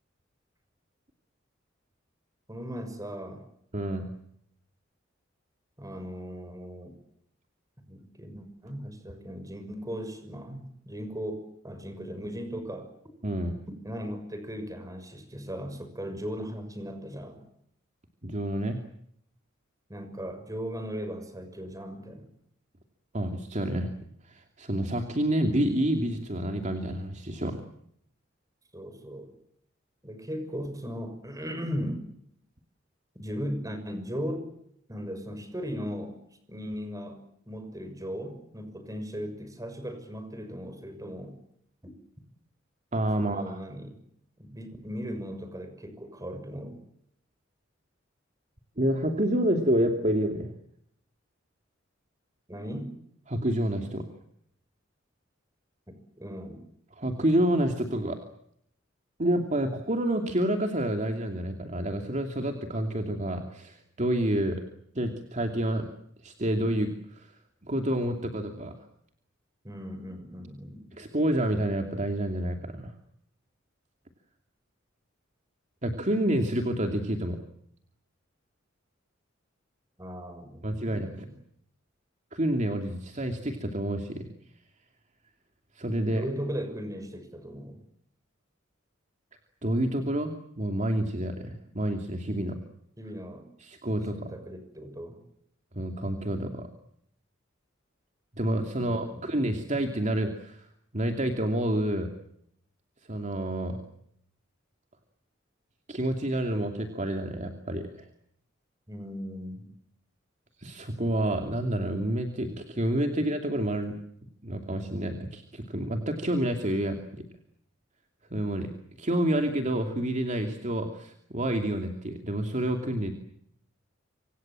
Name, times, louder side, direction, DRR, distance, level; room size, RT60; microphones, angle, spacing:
voice 1, 2.5-3.5 5.8-7.0 7.9-12.9 13.8-17.4 19.9-22.3 28.7-29.3 30.0-32.1 33.2-34.5 34.9-36.2 36.5-41.4 41.8-41.9 43.2-44.0 44.4-46.8 52.5-52.9 55.9-56.6 69.6-70.9 80.0-81.3 86.0-87.8 93.0-93.5 94.1-95.2 98.8-99.3 108.9-109.7, equal, 20° right, 8 dB, 6.4 m, -37 dB
voice 2, 3.7-4.1 13.2-13.6 18.2-18.8 23.1-23.9 24.3-27.6 42.9-43.6 48.8-50.5 53.3-54.1 57.0-58.2 59.2-64.6 64.9-65.9 66.2-67.3 67.6-68.7 71.0-72.9 75.8-77.4 80.6-81.3 82.3-84.3 85.7-86.3 89.6-92.6 93.6-94.3 95.7-96.7 98.4-100.7 100.9-102.1 103.1-103.8 105.9-108.1 110.6-114.0 114.4-117.2 118.3-118.7 119.0-123.1, right 1 dB, 40° right, 4 dB, 2.7 m, -28 dB
26.5 x 26.0 x 7.6 m, 0.71 s
head